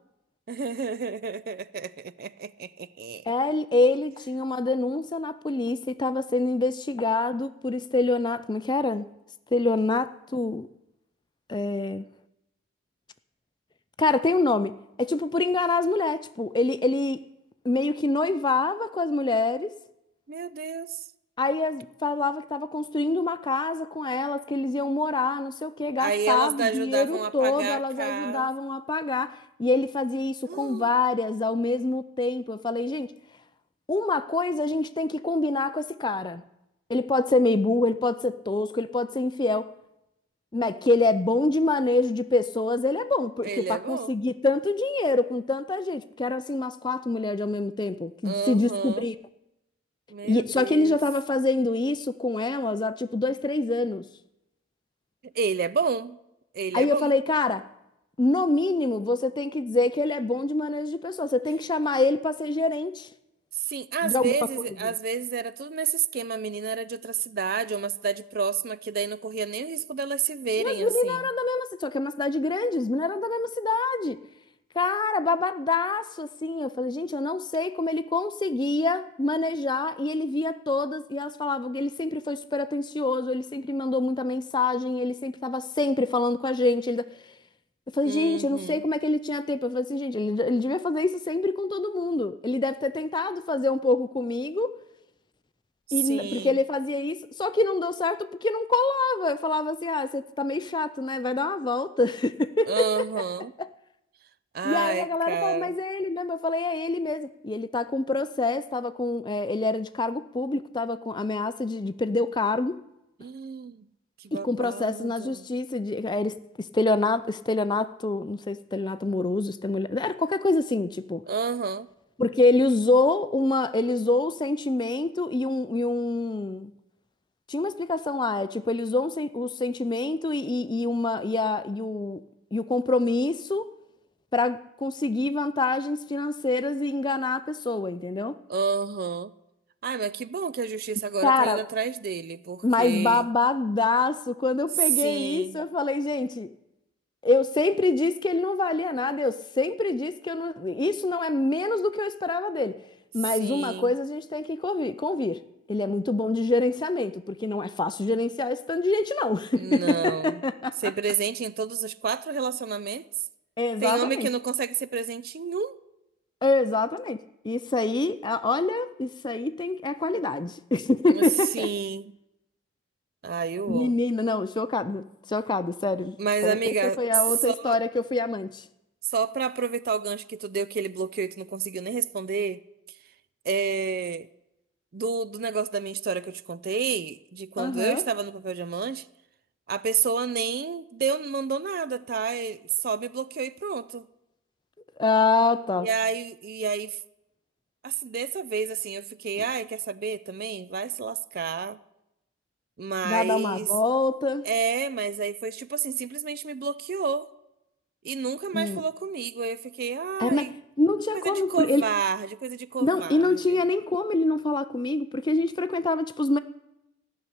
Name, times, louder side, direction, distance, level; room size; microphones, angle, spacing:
voice 1, 0.5-3.2 20.3-21.0 26.0-28.5 30.5-30.9 43.4-44.1 48.2-49.1 50.1-51.0 55.4-56.2 56.5-57.1 63.7-71.2 88.0-88.8 96.0-96.6 102.7-103.5 104.5-105.7 113.2-113.9 114.2-115.5 121.3-121.9 138.5-139.3 139.8-143.2 145.0-145.6 153.4-153.9 159.6-160.4 160.8-163.0 163.8-165.8 171.1-171.2 171.5-172.1 173.2-173.9 176.2-177.0 177.4-177.8 179.1-182.6 183.5-184.3 184.9-189.0 189.7-194.0 195.8-197.0 197.8-201.8 202.8-203.7 204.4-207.3 208.0-210.5 211.2-213.3, right 6 dB, 45° right, 0.4 m, -29 dB
voice 2, 3.3-9.1 9.5-10.7 11.5-12.1 14.0-17.3 17.6-19.8 21.4-33.1 33.9-36.4 36.9-39.7 40.5-49.2 50.2-54.0 56.7-57.6 58.2-63.1 64.0-64.4 70.6-74.2 74.8-87.1 87.9-94.8 95.9-103.1 103.6-103.7 104.6-112.8 114.3-121.2 122.2-126.7 127.5-132.2 132.5-133.7 134.3-138.4 141.2-141.6 142.6-146.5 147.2-152.8 153.1-155.4 155.7-160.8 163.6-164.3 166.4-171.7 173.7-176.2 176.4-176.6 177.0-178.6 187.6-188.0 195.0-195.9 203.0-204.5 208.5-208.8 210.2-210.5 210.8-211.9 212.8-216.4, left 3 dB, 20° left, 0.4 m, -26 dB
14.0 x 6.6 x 9.9 m
head